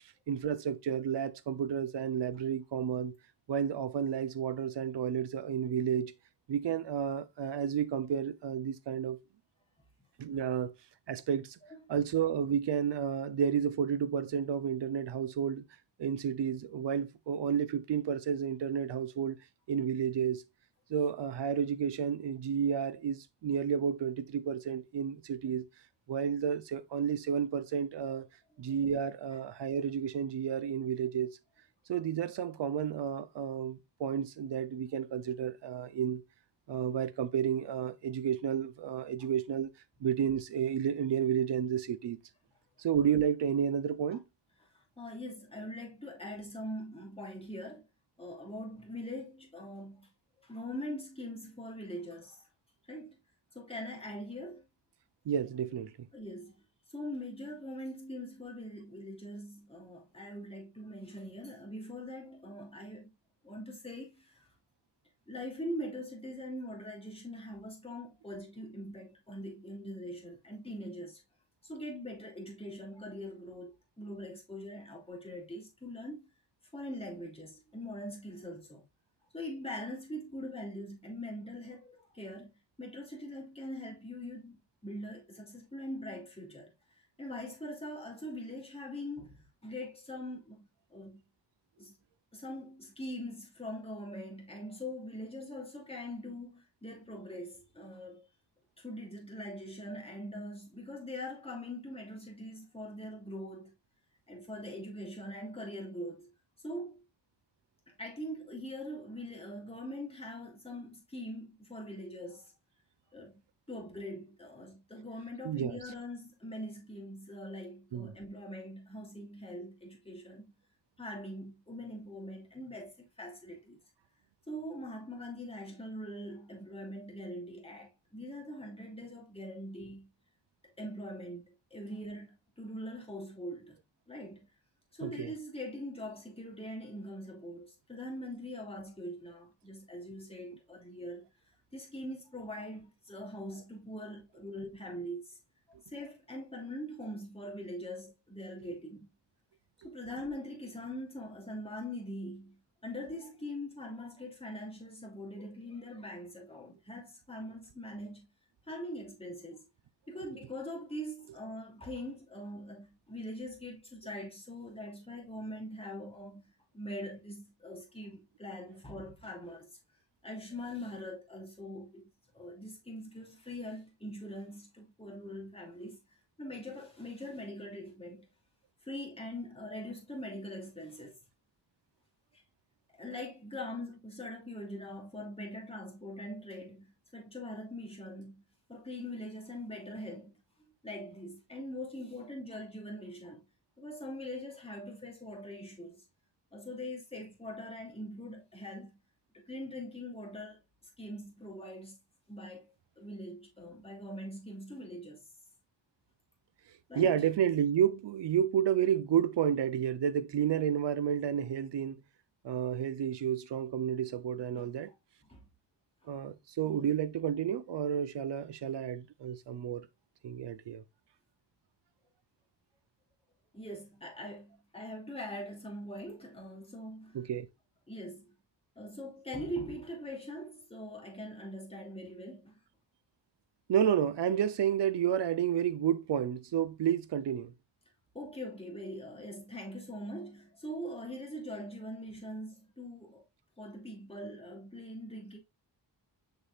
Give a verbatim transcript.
Infrastructure, labs, computers, and library common, while often lacks waters and toilets uh, in village. We can, uh, uh, as we compare uh, these kind of uh, aspects, also uh, we can uh, there is a forty-two percent of internet household in cities, while f- only fifteen percent internet household in villages. So uh, higher education in G E R is nearly about twenty-three percent in cities, while the se- only seven percent uh, G E R uh, higher education G E R in villages. So these are some common uh, uh, points that we can consider uh, in uh, while comparing uh, educational uh, educational between uh, Indian village and the cities. So would you like to any another point? Uh, yes, I would like to add some mm, point here uh, about village uh, government schemes for villagers, right? So can I add here? Yes, definitely. Yes. So major government schemes for vill- villagers, uh, I would like to mention here. Uh, Before that, uh, I want to say life in metro cities and modernization have a strong positive impact on the young generation and teenagers. So get better education, career growth, global exposure and opportunities to learn foreign languages and modern skills also. So it balance with good values and mental health care. Metro city life can help you, you build a successful and bright future. And vice versa, also village having get some uh, s- some schemes from government, and so villagers also can do their progress uh, through digitalization, and uh, because they are coming to metro cities for their growth and for the education and career growth. So I think here will uh, government have some scheme for villagers uh, to upgrade. Uh, the government of India Yes. runs many schemes uh, like uh, Mm. employment, housing, health, education, farming, women empowerment, and basic facilities. So Mahatma Gandhi National Rural Employment Guarantee Act. These are the hundred days of guarantee employment every year to rural household, right? So there Okay. is getting job security and income supports. Pradhan Mantri Awas Yojana, just as you said earlier, this scheme is provides a house to poor rural families, safe and permanent homes for villagers they are getting. So Pradhan Mantri Kisan Sa- Sanman Nidhi. Under this scheme, farmers get financial support directly in their bank's account. Helps farmers manage farming expenses. Because because of these uh, things, uh, villages get suicide. So that's why government have uh, made this uh, scheme plan for farmers. Ayushman Bharat also, it's, uh, this scheme gives free health insurance to poor rural families for major major medical treatment, free and uh, reduce the medical expenses. Like Gram Sadak Yojana for better transport and trade, Swachh Bharat Mission for clean villages and better health, like this. And most important, Jal Jeevan Mission, because some villages have to face water issues. Also, there is safe water and improved health. The clean drinking water schemes provides by village uh, by government schemes to villages, Yeah, right? definitely. You pu- you put a very good point at here that the cleaner environment and health in uh, health issues, strong community support, and all that. Uh, so would you like to continue, or shall I shall I add uh, some more thing at here? Yes, I, I, I have to add some point. Uh, so, Okay. yes. Uh, so, can you repeat the questions so I can understand very well? No, no, no. I'm just saying that you are adding very good points. So please continue. Okay, okay, very uh, yes. Thank you so much. So, uh, here is a Jal Jeevan missions to for the people uh, clean drinking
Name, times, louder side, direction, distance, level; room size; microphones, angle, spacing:
voice 1, 0.3-3.2 3.5-6.1 6.5-9.2 10.2-10.7 11.1-11.6 11.9-15.6 16.0-19.4 19.7-20.4 20.9-25.7 26.1-28.3 28.6-31.4 31.9-36.2 36.7-39.7 40.0-42.2 42.8-44.2 55.3-56.1 115.4-115.8 117.9-118.1 135.0-135.3 206.9-212.0 212.4-214.9 216.1-219.9 220.2-220.8 227.1-227.5 233.7-237.5, right 8 dB, 75° right, 0.7 m, -31 dB
voice 2, 45.0-47.8 48.2-50.1 50.4-52.5 52.9-53.2 53.5-54.6 56.1-56.6 56.9-63.1 63.4-64.5 65.3-71.2 71.6-76.3 76.7-78.8 79.3-86.7 87.0-91.2 91.8-91.9 92.3-98.3 98.8-103.7 104.3-106.3 106.6-107.0 107.9-112.5 113.1-113.4 113.7-120.5 121.0-123.8 124.5-130.1 130.6-133.8 134.1-134.5 134.9-141.3 141.7-145.4 145.7-149.1 149.8-158.3 158.7-159.7 160.1-166.4 166.7-169.8 170.2-172.1 172.3-176.0 176.4-178.3 178.8-181.2 182.3-182.4 182.9-188.4 188.7-190.3 190.8-193.5 193.8-196.0 196.5-199.0 199.3-200.6 201.0-202.0 202.3-205.2 206.9-207.2 214.6-214.7 215.3-215.5 216.6-216.9 223.5-227.2 227.9-228.3 228.8-232.6 238.1-243.2 243.6-245.4, equal, 15° left, 2.7 m, -42 dB
6.8 x 6.2 x 2.4 m
wide cardioid pair, 120°, 43 cm